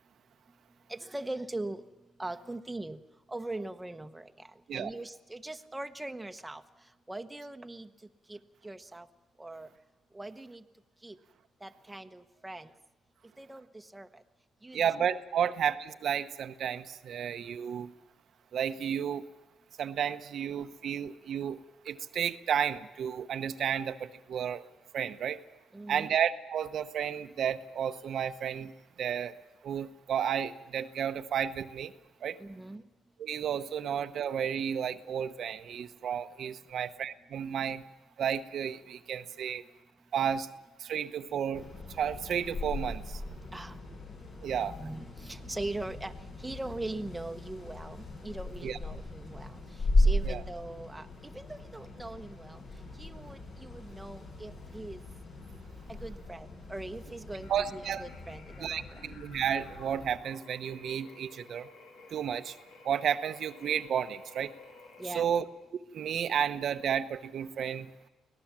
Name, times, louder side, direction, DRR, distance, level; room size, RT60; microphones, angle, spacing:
voice 1, 0.9-1.8 2.2-3.0 3.3-4.5 4.7-6.6 7.1-7.9 8.3-8.4 8.6-9.1 9.4-9.7 10.1-10.6 11.0-11.2 11.6-12.7 13.4-14.1 14.6-14.8 15.4-15.5 25.7-26.1 32.4-32.8 43.5-43.7 44.6-46.1 46.4-49.5 50.0-52.6 53.0-55.0 55.9-59.0 65.0-65.3, right 2 dB, 10° right, 7 dB, 1.1 m, -41 dB
voice 2, 14.7-17.9 18.5-19.2 19.8-21.6 21.9-24.6 24.9-25.4 25.9-28.7 29.0-29.3 29.6-31.9 32.2-32.4 33.2-37.8 38.2-39.6 40.1-40.5 40.8-43.2 44.4-44.8 48.6-48.8 50.2-50.4 57.5-58.0 58.6-61.7 62.1-62.6 62.8-64.5 65.1-65.4 65.9-67.9, right 8 dB, 65° right, 9 dB, 0.9 m, -32 dB
sound 1, 41.5-60.2, left 1 dB, 60° left, 7.1 m, -36 dB
sound 2, 57.3-65.7, left 4 dB, 80° left, 2.4 m, -54 dB
24.0 x 17.5 x 7.4 m, 1.1 s
cardioid pair, 90°, 0 cm